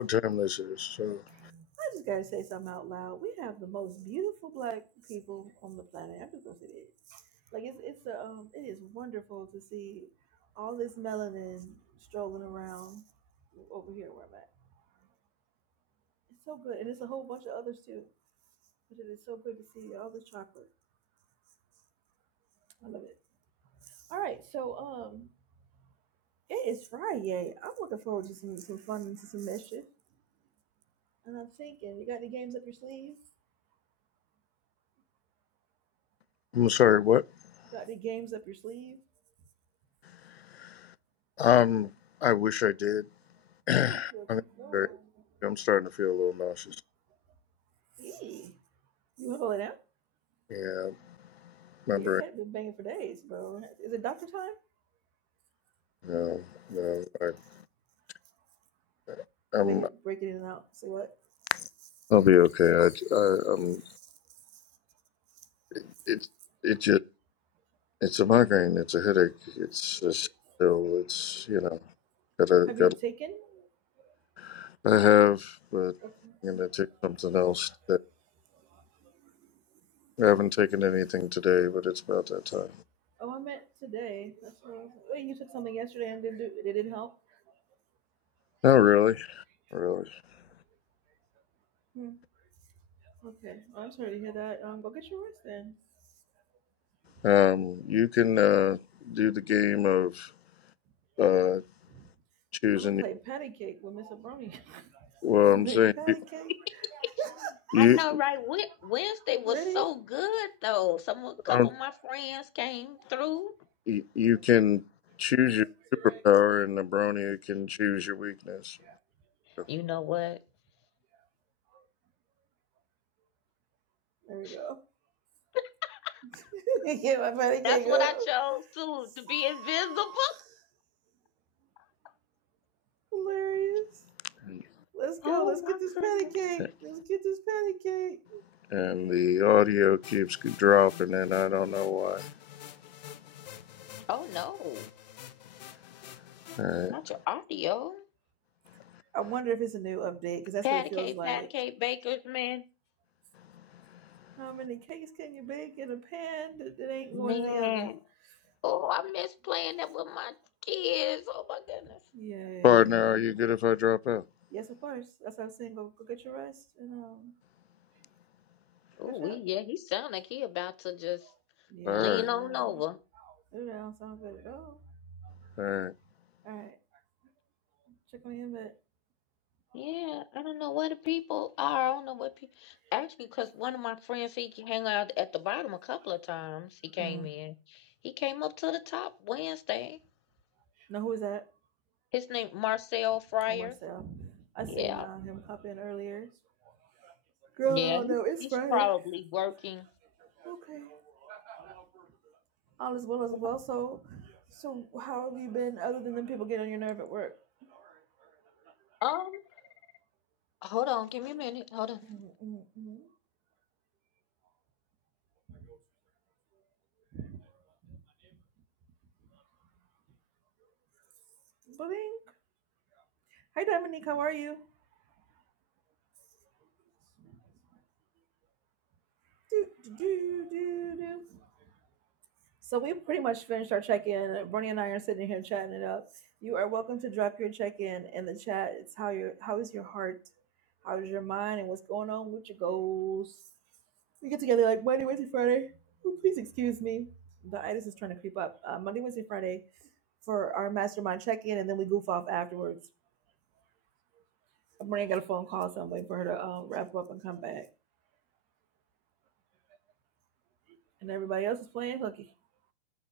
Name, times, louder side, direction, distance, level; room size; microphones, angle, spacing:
voice 1, 0.0-1.2 36.5-37.2 40.6-40.7 41.4-41.9 42.2-43.1 43.7-44.4 44.7-44.9 45.4-46.8 50.5-51.0 51.9-52.2 56.0-57.4 59.1-59.2 59.5-59.9 61.5-61.6 62.1-63.8 65.7-66.2 66.6-67.0 68.0-70.3 70.6-71.8 72.4-72.9 74.4-75.9 76.4-78.0 80.2-82.7 88.6-89.4 89.7-90.2 97.2-98.8 99.0-100.3 101.2-101.6 102.6-103.0 105.2-106.1 107.7-108.2 111.5-111.7 113.9-114.8 115.2-115.7 116.2-118.8 134.4-134.6 138.7-142.3 146.6-147.0 162.6-164.2 171.9-172.2 175.6-175.9, left 10 dB, 85° left, 0.5 m, -25 dB
voice 2, 1.3-4.8 5.1-7.2 7.5-10.1 10.6-11.8 12.1-13.0 13.5-14.4 16.5-18.1 18.9-20.7 22.8-23.1 24.1-25.3 26.5-29.8 31.2-33.2 37.7-39.0 43.8-45.0 48.0-48.5 49.2-49.8 51.9-54.6 59.6-61.1 72.7-73.7 74.0-74.1 76.0-76.4 76.7-76.8 78.7-79.3 83.2-87.1 89.7-89.8 91.9-92.2 93.2-95.7 102.0-102.1 102.7-105.2 105.5-108.0 109.5-109.9 115.4-115.7 115.9-116.2 118.8-119.0 119.6-119.7 121.7-121.8 124.2-124.8 126.5-128.3 129.3-130.2 133.1-133.9 134.9-138.4 149.1-151.5 154.4-157.9 162.1-163.2 164.5-167.3 169.2-169.4 171.7-172.8 173.2-174.8 175.2-175.3 176.4-176.8 178.2-178.7 179.8-179.9 187.0-187.3 190.9-191.4 193.5-196.3 197.0-197.1 197.6-198.9 200.2-202.1 202.8-207.3 207.7-208.3 208.6-208.7 212.1-213.1 215.5-215.8 217.1-217.4 217.9-218.4 221.7-222.2 223.3-224.6 227.2-227.4 229.5-231.4 232.7-236.0 236.4-240.2 240.8-243.4 244.2-245.7 246.0-247.1 247.4-249.6 250.3-252.8 254.8-257.7 261.0-262.3, right 9 dB, 25° right, 1.3 m, -35 dB
voice 3, 107.8-113.5 119.7-120.4 124.4-124.6 125.5-126.2 127.6-130.3 135.2-136.3 144.1-144.9 146.9-148.1 150.6-152.6 157.1-158.0 158.6-160.3 160.7-162.0 169.0-171.2 171.9-173.0 179.7-182.3 182.6-190.0 192.1-193.8 194.7-195.1 197.7-198.1 198.7-199.9 209.0-209.4 210.6-212.0, left 15 dB, 25° left, 0.6 m, -32 dB
sound 1, 140.0-146.9, left 11 dB, 45° left, 1.3 m, -48 dB
13.5 x 7.1 x 5.6 m
hypercardioid pair, 140°, 31 cm